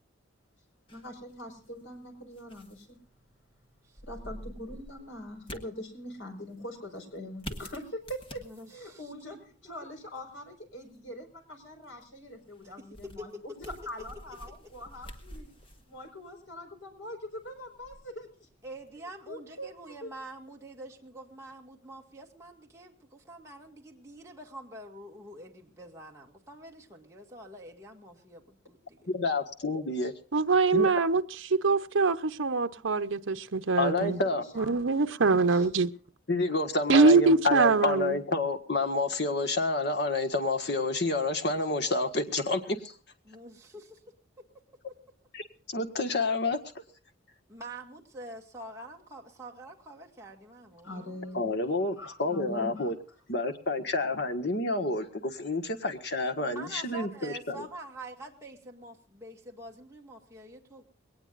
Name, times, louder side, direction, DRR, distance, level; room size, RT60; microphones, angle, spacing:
voice 1, 0.9-3.0 4.0-8.4 8.7-9.4 9.6-13.3 13.6-15.5 15.9-18.5 19.3-19.7 20.0-20.1 34.0-34.8 35.2-35.7 50.8-51.5 52.0-52.9, left 1 dB, 70° left, 4 dB, 5.1 m, -43 dB
sound 1, 0.9-19.0, equal, 25° left, 1.6 m, -50 dB
voice 2, 8.4-9.5 12.8-13.3 18.6-29.1 43.2-44.0 44.4-44.6 47.5-51.2 56.4-60.8, right 1 dB, 15° right, -1 dB, 2.0 m, -46 dB
voice 3, 29.1-30.1 30.7-30.9 33.8-34.4 36.3-42.9 45.3-46.6 51.3-53.0 53.3-57.6, left 2 dB, 55° left, 6 dB, 1.6 m, -29 dB
voice 4, 30.3-31.2 31.5-34.2 34.6-35.9 36.9-38.2, right 3 dB, 75° right, 8 dB, 0.8 m, -23 dB
21.5 x 18.5 x 2.6 m, 0.39 s
head